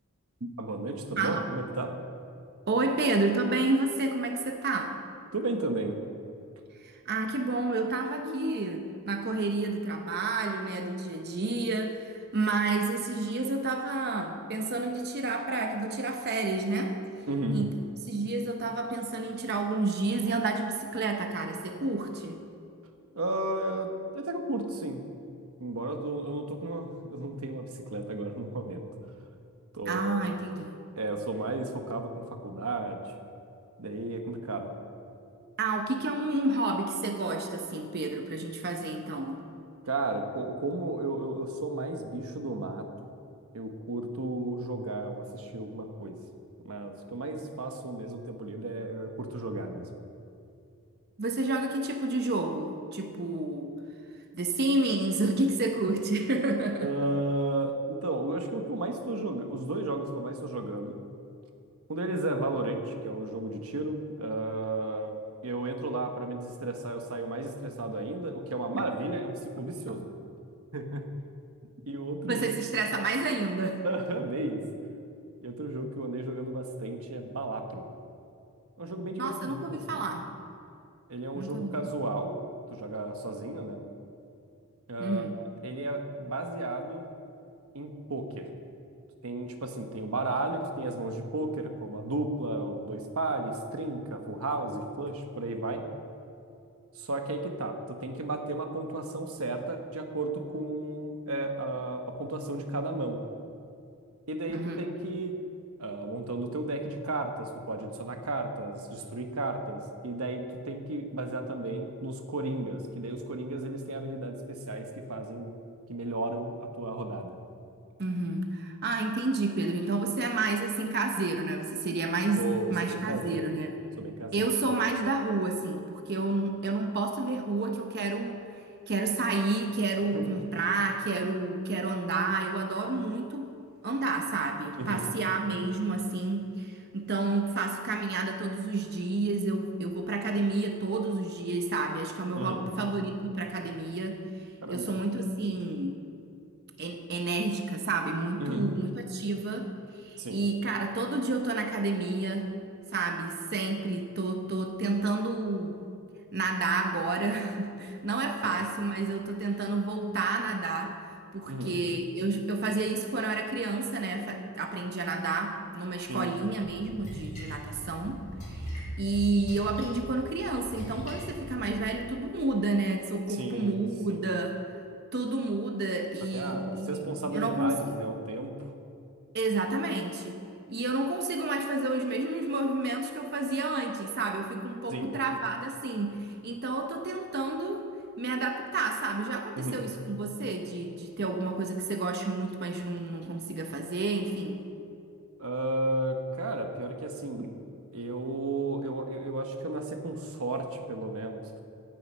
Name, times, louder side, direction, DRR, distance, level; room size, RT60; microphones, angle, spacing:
voice 1, 0.6-1.9 5.3-6.0 17.3-17.6 23.1-25.0 25.6-28.9 29.7-30.3 31.0-33.1 33.8-34.7 39.8-43.1 43.5-46.2 46.6-49.9 56.8-61.0 61.9-65.2 65.4-70.1 70.7-71.1 71.8-72.6 73.8-74.7 75.4-77.8 78.8-80.0 81.1-82.4 82.7-83.8 84.9-87.0 87.7-88.5 89.2-95.8 96.9-103.2 104.3-105.4 105.8-115.5 115.9-117.3 122.4-123.5 124.0-124.5 130.1-130.3 134.8-135.1 142.4-142.6 144.6-144.9 148.4-148.7 150.2-150.4 158.4-158.6 161.5-161.8 166.1-166.4 173.3-174.2 176.3-178.7 184.9-185.1 189.6-189.8 195.4-197.5 197.9-201.5, right 2 dB, 75° right, 5 dB, 1.2 m, -33 dB
voice 2, 2.7-5.0 6.8-17.0 17.5-17.7 18.0-22.4 29.9-30.8 35.6-39.4 51.2-53.7 54.3-56.9 68.7-68.8 69.9-70.0 72.3-73.8 79.2-80.2 81.4-81.7 85.0-85.3 104.5-104.8 118.0-123.8 124.3-128.5 128.9-133.5 133.8-144.2 144.7-146.0 146.8-152.6 152.9-155.8 156.3-168.2 168.5-174.6 175.1-177.0 177.3-177.7 179.3-180.4 180.7-187.9 188.2-194.7 197.4-197.5, right 3 dB, 50° right, 4 dB, 0.8 m, -30 dB
Splash splatter, 166.6-171.9, equal, 35° left, 3.7 m, -40 dB
16.5 x 7.8 x 5.4 m, 2.5 s
head